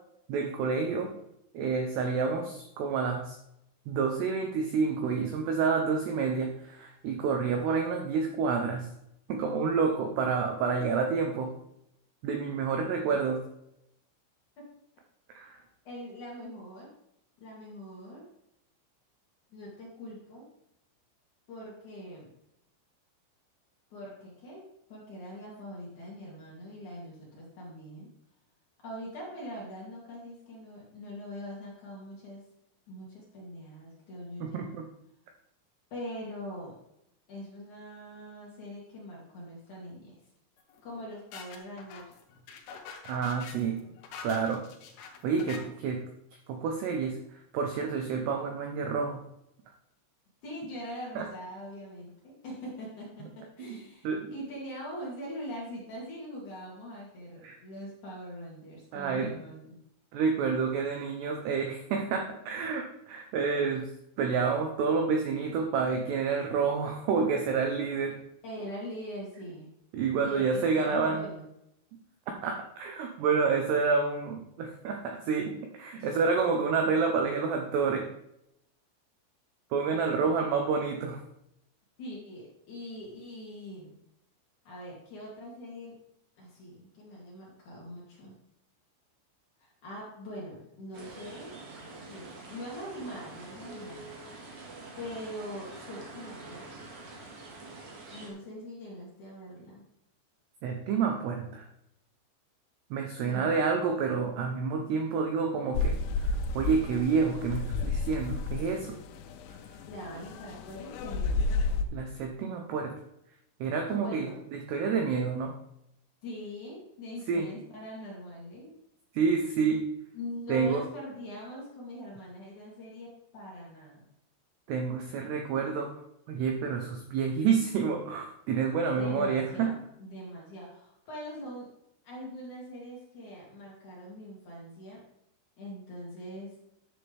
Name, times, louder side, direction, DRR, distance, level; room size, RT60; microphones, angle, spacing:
voice 1, 0.3-1.1 1.5-3.3 3.9-8.9 9.3-11.5 12.2-13.4 15.3-15.6 34.4-34.9 43.1-43.8 44.2-44.6 45.2-46.0 46.5-47.2 47.5-49.2 51.2-51.3 53.6-53.8 54.0-54.3 57.4-57.6 58.9-59.3 60.1-63.9 64.2-68.2 69.9-71.2 72.4-78.1 79.7-81.2 100.6-101.6 102.9-109.0 111.9-112.9 113.6-114.3 114.7-115.5 117.3-117.5 119.1-119.8 120.5-120.8 124.7-125.9 126.3-129.8, right 5 dB, 85° right, 3 dB, 2.3 m, -29 dB
voice 2, 15.8-16.9 17.4-18.3 19.5-20.5 21.5-22.3 23.9-28.1 28.8-32.5 32.9-34.7 35.9-36.8 37.3-40.2 40.8-42.1 50.4-59.8 68.4-69.7 70.2-71.5 76.0-76.2 80.1-80.3 82.0-84.0 84.6-86.0 86.4-88.4 89.6-91.5 92.1-94.1 94.4-94.6 95.0-96.9 98.1-99.8 103.2-103.6 109.9-111.5 113.9-114.4 116.2-118.8 120.1-124.0 128.7-131.7 132.0-135.0 135.6-136.6, equal, 50° left, -4 dB, 2.7 m, -42 dB
sound 1, 40.6-45.6, left 6 dB, 70° left, 3.0 m, -46 dB
sound 2, 90.9-98.3, right 3 dB, 55° right, 2.3 m, -46 dB
sound 3, 105.7-111.9, left 3 dB, 90° left, 3.4 m, -32 dB
10.5 x 7.7 x 3.4 m, 0.80 s
omnidirectional pair, 5.9 m